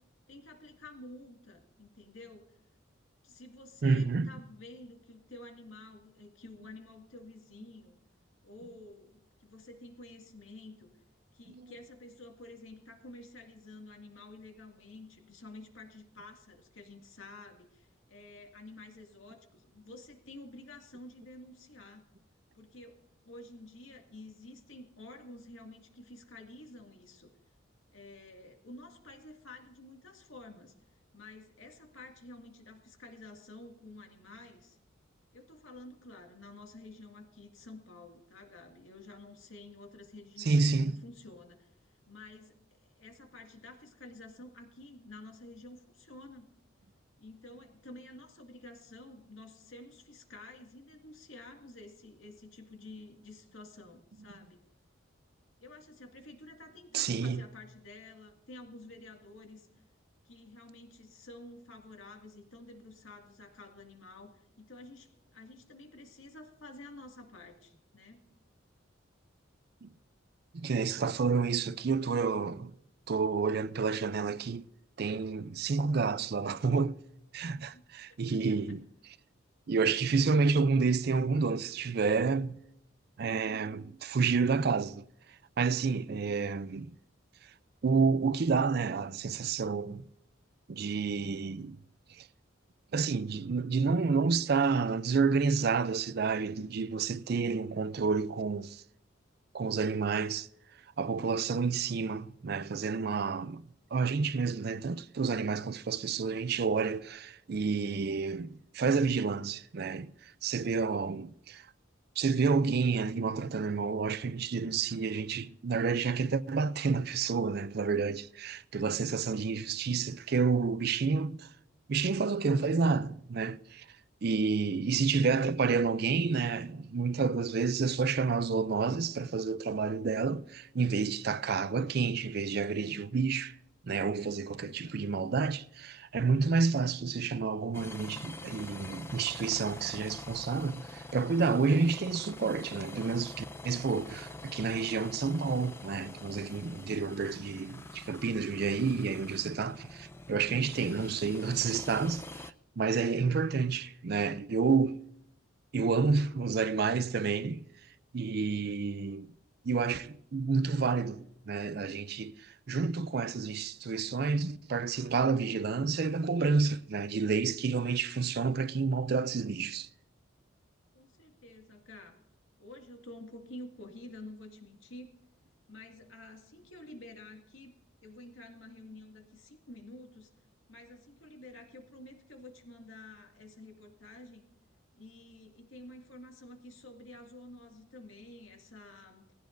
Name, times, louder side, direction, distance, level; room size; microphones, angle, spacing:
voice 1, 0.3-2.5 3.2-8.0 8.4-10.9 11.3-22.0 22.5-23.0 23.2-27.3 27.9-30.7 31.1-34.8 35.3-41.7 42.1-46.5 47.2-54.6 55.6-59.7 60.2-68.2 77.7-77.8 78.1-78.8 124.4-124.9 133.9-135.0 170.9-172.2 172.6-175.1 175.7-177.7 178.0-180.3 180.7-184.4 184.9-189.2, left 2 dB, 85° left, 2.1 m, -50 dB
voice 2, 3.8-4.3 11.5-11.7 40.4-40.9 56.9-57.4 69.8-69.9 70.5-72.7 73.1-74.7 75.0-77.0 77.3-78.8 79.7-82.6 83.2-85.0 85.6-86.9 87.8-90.0 90.7-91.8 92.1-92.3 92.9-98.8 99.5-100.5 101.0-111.7 112.2-121.5 121.9-123.9 124.2-133.5 133.8-155.0 155.7-157.7 158.1-159.3 159.6-169.9, right 5 dB, 50° right, 0.4 m, -29 dB
sound 1, 137.7-152.5, left 2 dB, 10° left, 0.4 m, -46 dB
19.0 x 15.5 x 2.6 m
head